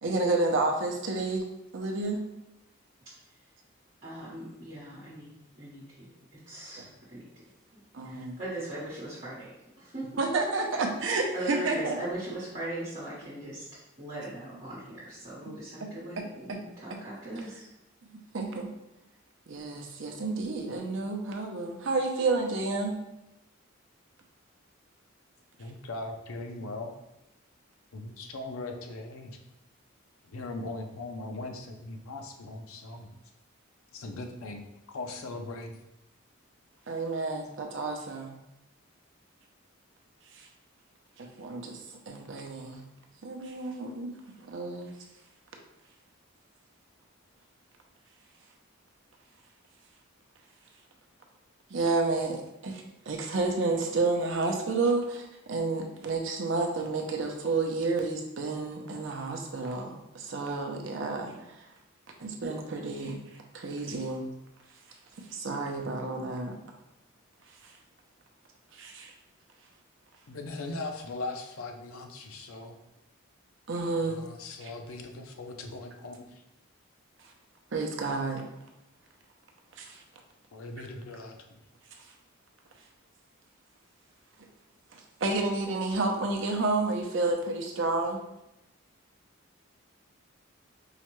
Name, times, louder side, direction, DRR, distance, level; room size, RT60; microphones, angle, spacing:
voice 1, 0.0-1.4 1.7-2.2 6.8-6.9 7.9-8.4 10.2-12.0 15.8-15.9 16.5-16.6 18.3-18.7 19.5-23.0 36.9-38.4 40.3-40.5 41.2-41.8 42.1-42.8 43.2-44.1 44.4-44.9 51.7-61.6 62.2-64.3 65.3-66.6 68.7-69.1 73.7-74.2 77.7-78.4 79.8-80.0 84.9-88.2, right 3 dB, 65° right, 2 dB, 0.6 m, -30 dB
voice 2, 4.0-6.1 6.5-7.3 7.7-10.2 11.3-13.7 14.0-17.7, right 1 dB, 45° right, -10 dB, 1.1 m, -39 dB
voice 3, 25.6-26.9 27.9-29.4 30.2-33.1 33.9-35.8 70.3-72.8 74.0-76.4 78.4-78.7 80.5-81.6, left 2 dB, 90° left, 4 dB, 0.5 m, -39 dB
4.7 x 2.2 x 3.0 m, 0.89 s
head